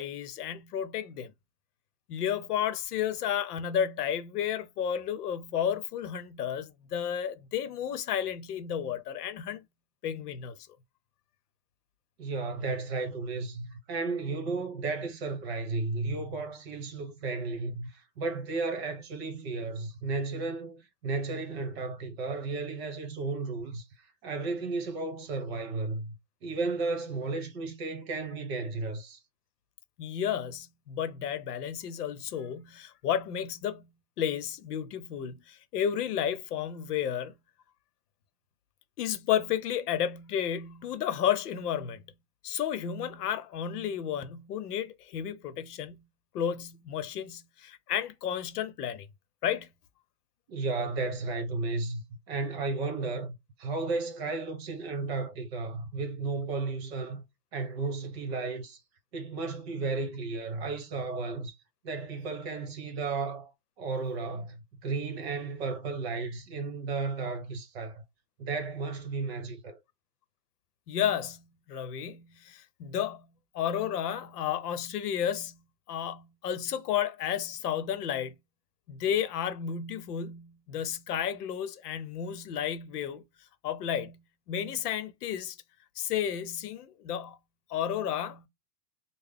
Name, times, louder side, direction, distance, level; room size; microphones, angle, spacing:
voice 1, 0.0-1.3 2.1-9.6 10.0-10.5 30.0-33.9 34.2-37.4 39.0-42.1 42.4-46.0 46.3-49.1 49.4-49.7 70.9-78.4 78.9-83.3 83.6-85.6 86.0-87.4 87.7-88.5, left 9 dB, 70° left, 0.8 m, -32 dB
voice 2, 12.2-26.1 26.4-29.2 50.5-57.2 57.5-58.8 59.1-61.6 61.8-63.5 63.8-68.0 68.4-69.8, right 3 dB, 40° right, 1.0 m, -34 dB
3.8 x 2.1 x 3.3 m
supercardioid pair, 170°, 49 cm